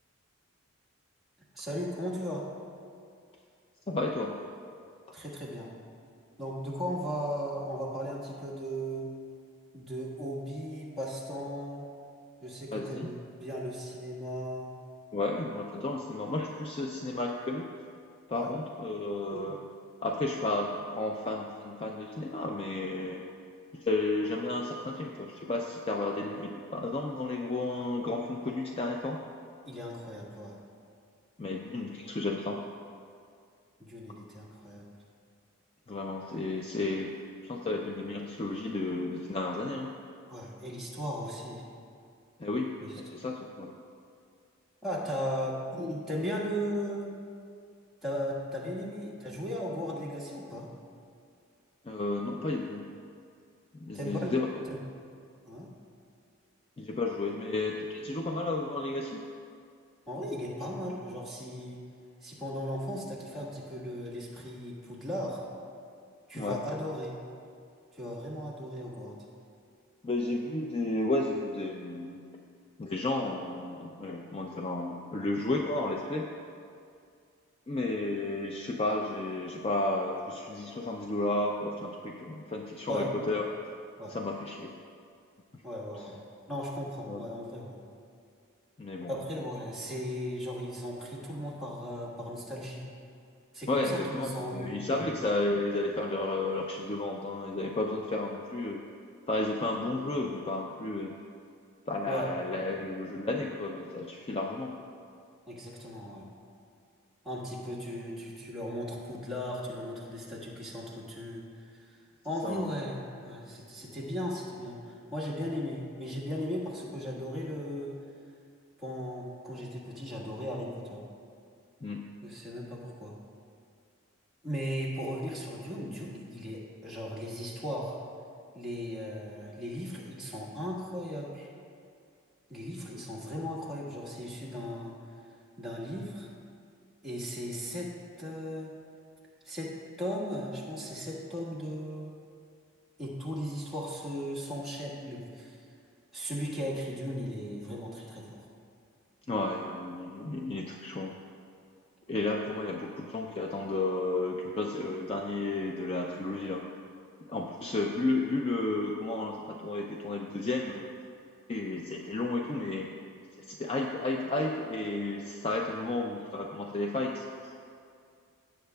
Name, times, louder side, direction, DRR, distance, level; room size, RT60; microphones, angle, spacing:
voice 1, 1.5-2.4 5.1-5.7 6.4-9.1 9.7-11.8 12.4-14.7 18.3-18.5 19.3-19.5 29.7-30.5 33.8-34.9 40.3-41.6 42.8-42.9 44.8-47.1 48.0-50.7 53.9-54.4 54.7-54.8 55.4-55.7 60.1-61.8 62.2-65.4 66.3-67.2 67.9-69.1 82.9-83.1 84.0-84.1 85.6-86.2 86.5-87.8 89.1-92.8 93.5-95.1 102.0-102.3 105.5-106.3 107.2-112.0 112.2-117.9 118.8-121.0 122.2-123.1 124.4-128.0 128.5-131.5 132.5-134.9 135.6-136.3 137.0-137.9 138.2-138.7 139.4-142.1 143.0-145.6 146.1-148.5, equal, ahead, -7 dB, 1.5 m, -37 dB
voice 2, 3.9-4.4 12.7-13.1 15.1-17.7 18.3-19.6 20.0-23.2 23.7-29.2 31.4-32.6 35.9-39.9 42.4-43.8 51.9-52.8 53.7-54.5 56.8-59.3 66.3-66.6 70.0-72.2 72.8-76.3 77.7-83.4 84.1-84.7 87.1-87.2 88.8-89.1 93.7-98.8 99.3-101.2 101.9-104.7 112.4-112.7 121.8-122.0 149.3-151.2 152.1-156.6 157.3-160.9 161.5-162.9 163.4-167.5, left 2 dB, 25° left, 1 dB, 0.4 m, -32 dB
16.5 x 7.6 x 2.3 m, 2.3 s
head